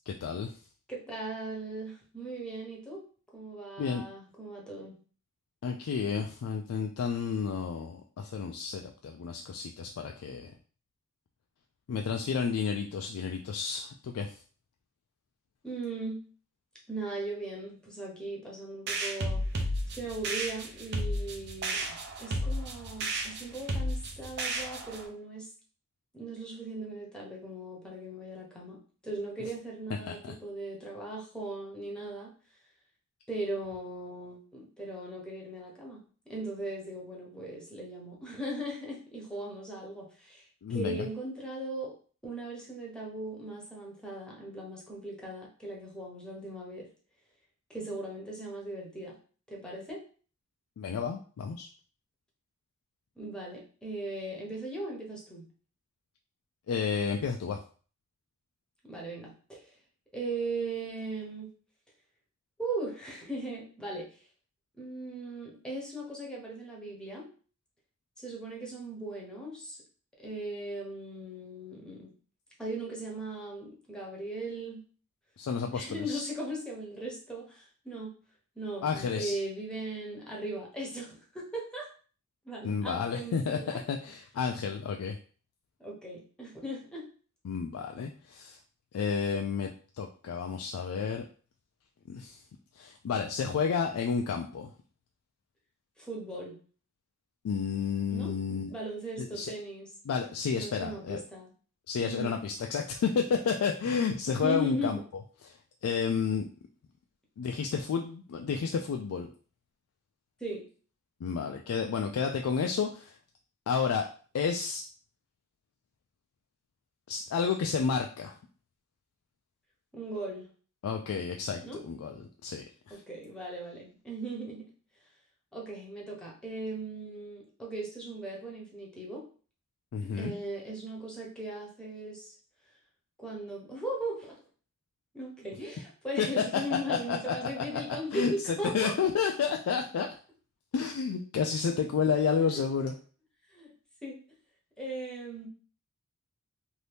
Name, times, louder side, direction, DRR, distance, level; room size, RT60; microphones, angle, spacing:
voice 1, 0.1-0.5 3.8-4.0 5.6-10.5 11.9-14.3 30.1-30.3 40.6-41.1 50.8-51.7 56.7-57.6 75.4-76.3 78.8-79.4 82.6-85.2 87.5-88.6 88.9-89.7 90.0-91.2 92.1-92.4 92.8-94.7 97.4-98.7 99.2-99.5 100.1-101.2 101.9-105.0 105.8-106.5 107.4-109.3 111.2-113.1 113.7-114.1 114.3-114.8 117.1-118.3 120.8-122.1 122.4-123.0 129.9-130.3 136.2-136.4 136.9-138.3 138.7-140.1 140.7-142.9, left 6 dB, 90° left, 3 dB, 0.3 m, -31 dB
voice 2, 0.9-3.0 3.3-5.0 15.6-16.2 16.9-19.4 19.9-25.5 26.1-28.8 29.0-32.3 33.3-36.0 36.3-41.9 42.2-46.9 47.7-49.1 49.5-50.0 53.2-55.4 58.8-59.7 60.1-61.5 62.6-64.2 64.7-67.2 68.2-69.8 70.2-72.1 72.6-74.8 75.7-78.1 78.6-81.9 82.4-83.8 85.8-87.0 96.0-96.6 98.1-99.9 100.5-101.5 102.0-102.4 104.4-105.0 110.4-110.7 119.9-120.5 121.6-121.8 122.9-124.7 125.5-129.2 130.0-132.3 133.2-134.4 135.1-138.9 142.5-142.6 143.5-143.7 144.0-144.2 144.8-145.5, right 2 dB, 5° left, -3 dB, 0.8 m, -38 dB
sound 1, 18.9-25.1, right 1 dB, 55° right, 0.6 m, -33 dB
2.7 x 2.6 x 3.3 m, 0.41 s
head